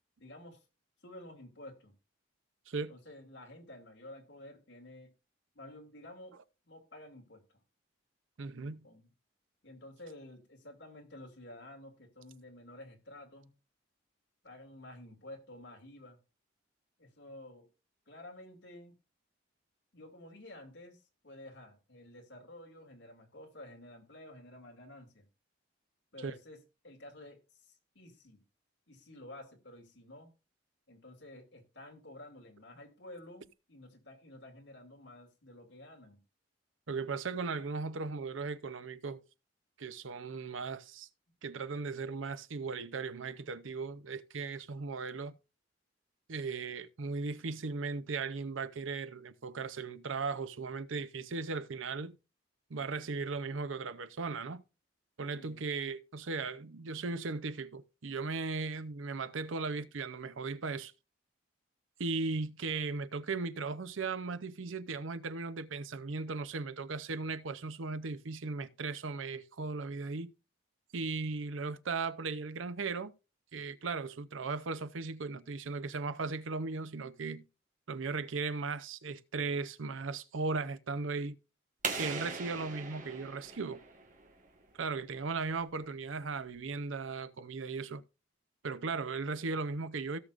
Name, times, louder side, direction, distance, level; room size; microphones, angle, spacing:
voice 1, 0.2-0.6 1.0-1.9 2.9-5.1 5.5-6.3 6.7-7.6 8.8-9.1 9.6-13.5 14.4-16.2 17.0-17.7 18.1-18.9 19.9-25.2 26.1-28.4 28.9-30.3 30.9-36.2 55.4-55.7, left 1 dB, 65° left, 2.4 m, -51 dB
voice 2, 8.4-8.9 26.2-26.4 36.9-39.2 39.8-41.1 41.4-45.4 46.3-52.2 52.7-54.6 55.2-60.9 62.0-70.3 70.9-73.1 73.5-77.4 77.9-81.4 81.9-83.8 84.8-88.0 88.6-90.2, right 4 dB, 85° right, 0.7 m, -37 dB
sound 1, 81.8-84.5, right 4 dB, 40° right, 1.4 m, -40 dB
17.0 x 6.6 x 2.5 m
head